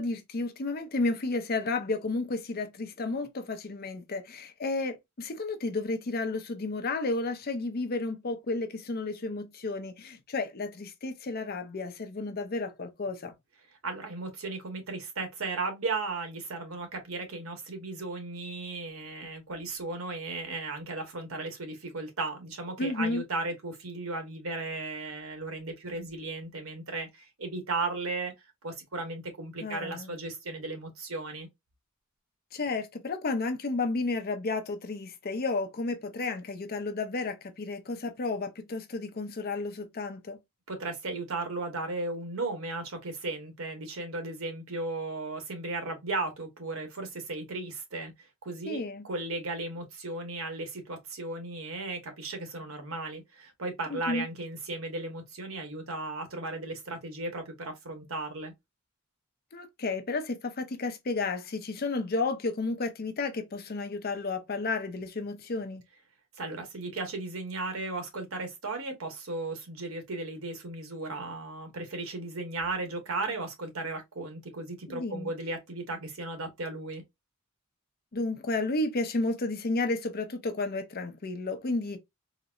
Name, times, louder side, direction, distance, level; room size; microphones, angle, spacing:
voice 1, 0.0-13.3 22.8-23.2 29.6-30.1 32.5-40.4 48.7-49.0 53.9-54.3 59.5-65.8 74.9-75.3 78.1-82.0, left 3 dB, 45° left, 0.6 m, -32 dB
voice 2, 13.8-28.3 28.6-31.5 40.7-58.5 66.4-77.0, right 3 dB, 70° right, 1.0 m, -36 dB
4.0 x 2.0 x 2.3 m
head